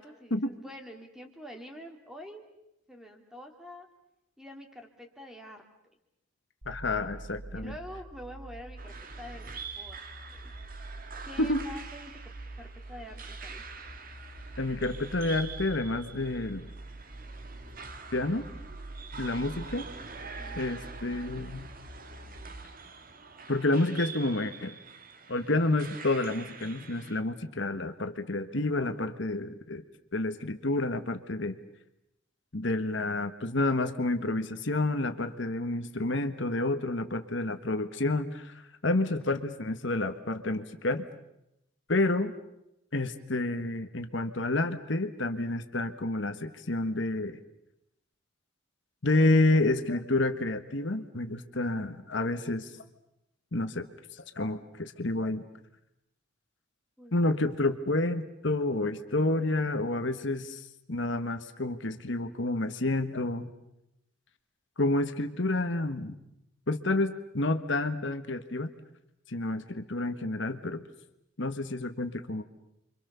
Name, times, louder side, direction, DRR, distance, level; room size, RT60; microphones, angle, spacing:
voice 1, 0.0-2.4 2.9-3.9 4.4-5.7 6.8-7.1 7.5-10.0 10.4-10.6 11.2-13.6 20.4-20.7 57.0-57.3, equal, ahead, 3 dB, 2.8 m, -47 dB
sound 1, 6.6-22.6, right 2 dB, 65° right, 6.9 m, -45 dB
voice 2, 6.7-7.7 11.4-11.6 14.6-16.7 18.1-18.4 19.2-19.8 20.6-21.7 23.5-24.7 25.3-29.8 30.1-31.6 32.5-41.0 41.9-42.3 42.9-47.4 49.0-52.7 53.5-53.9 54.2-55.4 57.1-63.5 64.8-66.1 66.7-68.7 69.3-70.8 71.4-72.4, left 2 dB, 60° left, 8 dB, 1.4 m, -29 dB
sound 2, 8.8-27.2, right 5 dB, 40° right, 1.9 m, -46 dB
30.0 x 25.0 x 6.9 m, 0.85 s
head